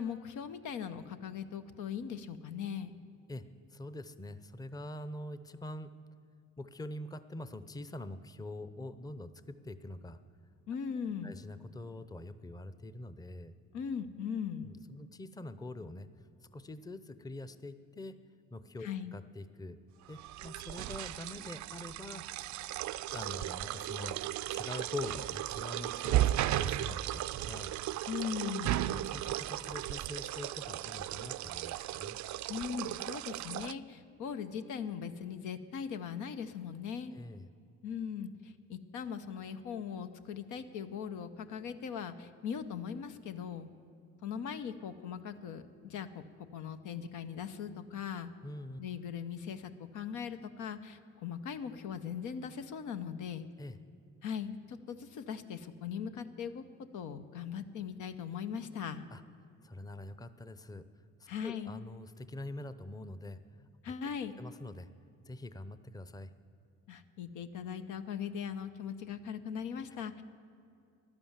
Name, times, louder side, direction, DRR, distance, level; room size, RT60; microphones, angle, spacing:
voice 1, 0.0-3.0 10.7-11.3 13.7-14.7 18.8-19.1 28.1-28.8 32.5-37.1 37.8-43.7 44.2-48.3 48.8-53.5 54.2-56.6 56.9-59.1 61.3-61.7 63.8-64.3 66.9-70.2, left 7 dB, 80° left, 9 dB, 0.9 m, -40 dB
voice 2, 3.7-5.9 6.6-10.2 11.0-13.6 14.6-16.3 16.5-18.2 18.5-19.8 20.1-22.6 23.1-24.2 24.5-27.7 28.6-32.2 37.1-37.5 48.4-48.8 53.6-53.8 59.1-59.2 59.6-60.8 61.2-63.4 64.4-64.9 65.2-66.3, left 1 dB, 10° left, 12 dB, 0.6 m, -44 dB
sound 1, 20.2-33.7, right 13 dB, 70° right, 0.4 m, -35 dB
15.0 x 11.5 x 7.3 m, 2.6 s
cardioid pair, 90°, 30 cm